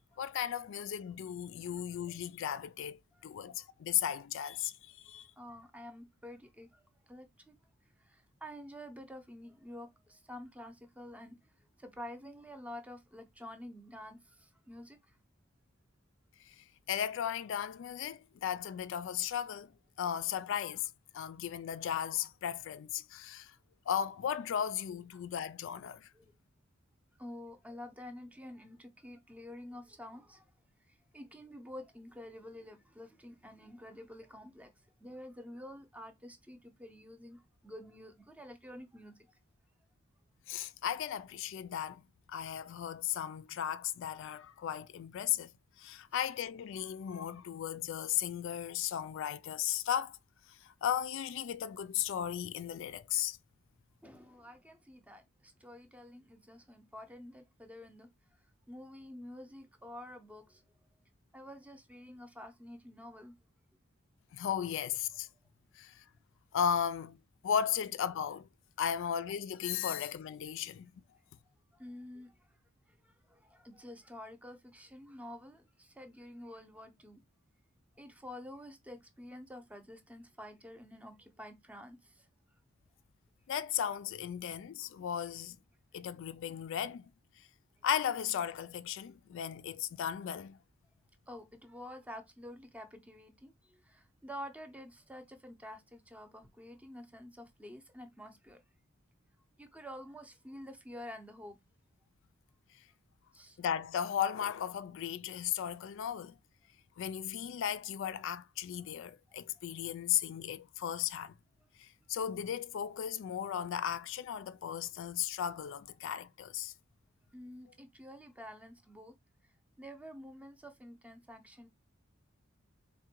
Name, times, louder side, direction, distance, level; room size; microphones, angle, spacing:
voice 1, 0.2-5.3 16.5-19.7 20.0-23.5 23.9-26.1 40.5-42.0 42.3-45.5 45.8-50.2 50.5-53.4 64.3-65.3 65.8-66.0 66.5-67.2 67.4-68.5 68.8-70.9 83.5-85.6 85.9-87.1 87.4-87.5 87.8-90.6 103.6-106.4 107.0-111.3 111.8-116.7, left 9 dB, 65° left, 0.3 m, -36 dB
voice 2, 5.4-7.6 8.0-11.5 11.8-15.1 25.1-25.2 26.1-26.4 27.2-30.4 31.1-34.7 35.0-39.1 54.0-58.1 58.7-60.6 61.3-63.3 71.7-72.4 73.0-77.2 78.0-82.3 91.3-98.6 99.6-101.6 103.3-103.6 117.3-119.1 119.8-121.7, left 1 dB, 5° right, 0.6 m, -49 dB
3.6 x 2.2 x 4.4 m
head